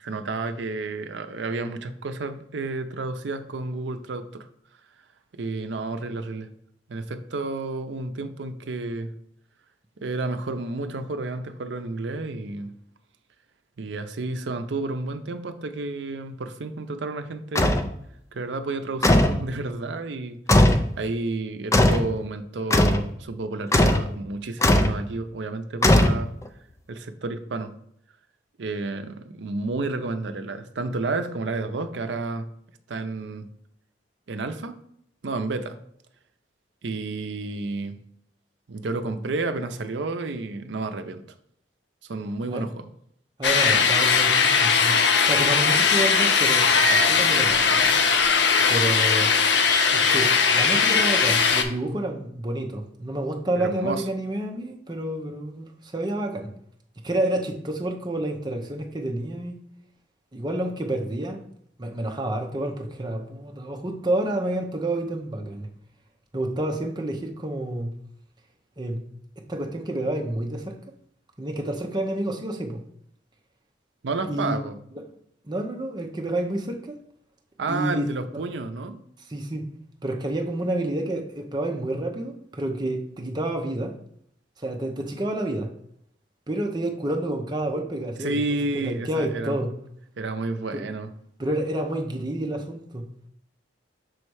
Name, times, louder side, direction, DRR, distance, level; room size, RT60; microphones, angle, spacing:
voice 1, 0.0-4.5 5.3-6.5 6.9-9.1 10.0-12.8 13.8-17.9 18.3-20.4 21.0-26.3 26.9-27.7 28.6-32.4 32.9-33.5 34.3-34.8 35.2-35.8 36.8-38.0 38.7-41.2 42.0-42.9 53.6-54.0 74.0-74.8 77.6-79.0 88.2-89.6 90.2-91.1, right 3 dB, 70° right, 8 dB, 0.6 m, -31 dB
sound 1, 17.6-17.9 19.0-19.4 20.5-20.9 21.7-22.1 22.7-23.1 23.7-24.1 24.6-25.0 25.8-26.5, left 1 dB, 15° left, 0.4 m, -18 dB
sound 2, 43.4-51.6, left 5 dB, 65° left, 0.6 m, -19 dB
voice 2, 43.4-45.0 45.2-47.9 48.7-49.3 49.9-56.5 57.0-59.6 60.3-61.4 61.8-65.7 66.3-67.9 68.8-69.0 69.4-70.8 71.4-72.8 74.3-74.6 75.4-77.0 77.7-78.1 79.3-79.7 80.0-84.0 84.6-85.7 86.5-88.4 88.8-89.7 90.7-90.8 91.4-93.1, right 1 dB, 25° right, 2 dB, 0.7 m, -29 dB
6.2 x 3.2 x 4.7 m, 0.70 s
head